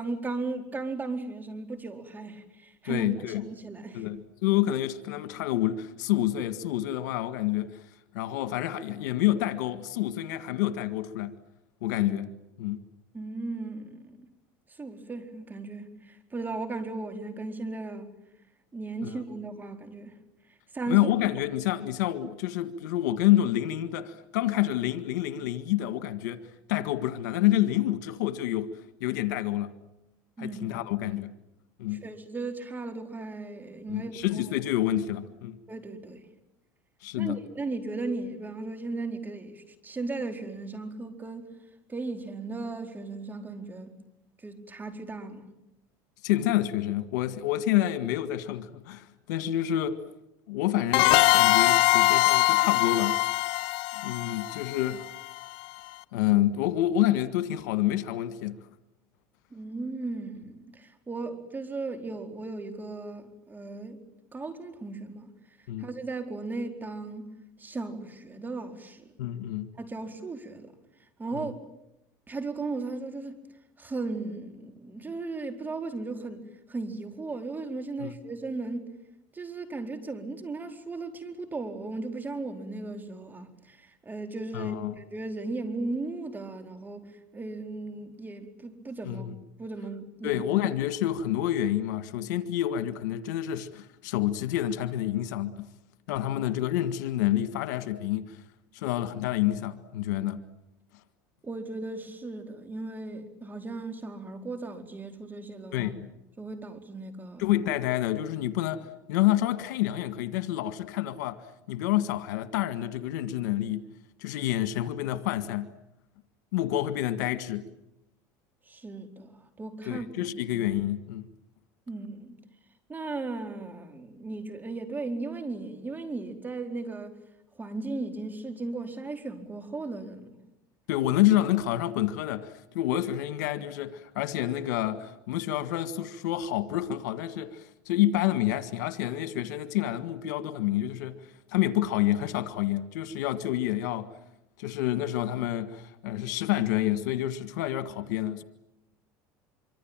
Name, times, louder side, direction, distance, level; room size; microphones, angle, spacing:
voice 1, 0.0-4.1 13.1-14.2 14.7-18.1 18.7-20.1 20.7-21.1 30.4-30.6 31.9-34.4 35.7-36.2 37.2-41.5 41.9-43.9 44.4-45.5 59.5-64.0 64.3-65.3 65.8-67.2 67.6-69.1 69.8-70.7 71.2-71.5 72.3-73.4 73.8-76.4 76.7-78.9 79.3-89.3 89.6-90.4 101.4-105.9 106.4-107.5 118.7-119.3 119.6-120.1 121.9-122.3 122.9-127.2 127.6-130.4, right 3 dB, 20° right, 4.4 m, -36 dB
voice 2, 2.9-3.4 3.9-7.8 8.1-11.4 11.8-12.3 12.6-12.8 19.0-19.1 20.9-29.7 30.4-31.3 31.8-32.0 33.9-35.6 37.0-37.4 46.2-50.0 50.5-53.2 54.0-55.1 56.1-58.6 65.7-65.9 69.2-69.7 71.3-71.4 78.0-78.1 84.5-84.9 89.0-89.3 90.2-95.7 96.1-98.4 98.7-100.5 105.7-106.0 107.4-113.9 114.2-115.7 116.5-117.7 119.9-121.3 130.9-141.2 141.5-144.1 144.6-148.4, left 13 dB, 85° left, 1.7 m, -28 dB
sound 1, 50.9-55.4, left 20 dB, 60° left, 1.1 m, -22 dB
25.5 x 25.0 x 9.0 m
supercardioid pair, 110°, 9 cm